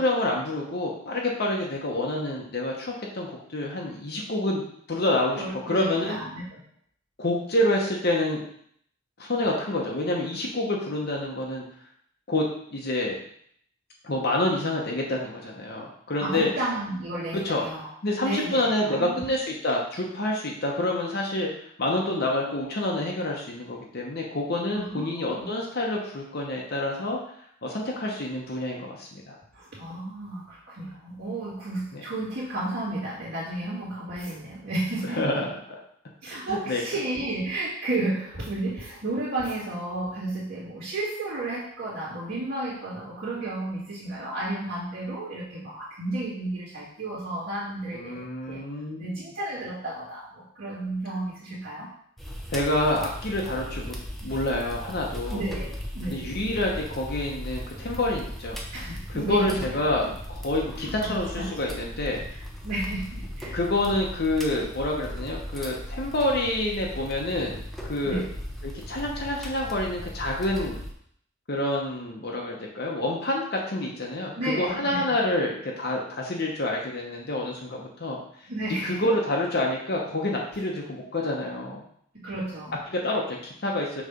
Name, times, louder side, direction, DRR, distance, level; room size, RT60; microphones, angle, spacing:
voice 1, 0.0-4.6 4.9-6.2 7.2-8.4 9.2-11.6 12.3-13.2 14.0-16.5 17.4-17.7 18.0-21.5 21.8-27.2 27.6-29.4 31.9-32.0 35.1-35.5 36.5-36.8 47.9-49.2 52.5-54.0 54.2-55.4 56.1-58.6 59.1-62.2 63.5-67.6 67.8-68.2 68.6-70.8 71.5-78.2 78.8-81.8 82.9-84.0, left 1 dB, 50° left, -1 dB, 1.0 m, -27 dB
voice 2, 5.4-6.6 16.2-17.9 18.2-19.2 24.7-25.5 29.5-35.5 36.2-48.7 49.0-51.9 55.3-56.3 58.7-59.6 60.8-61.6 62.3-63.6 68.0-68.4 74.3-75.1 78.5-79.0 82.1-82.8, right 2 dB, 50° right, -12 dB, 2.2 m, -32 dB
sound 1, 52.2-70.9, equal, ahead, 0.8 m, -37 dB
6.6 x 3.3 x 5.0 m, 0.65 s
head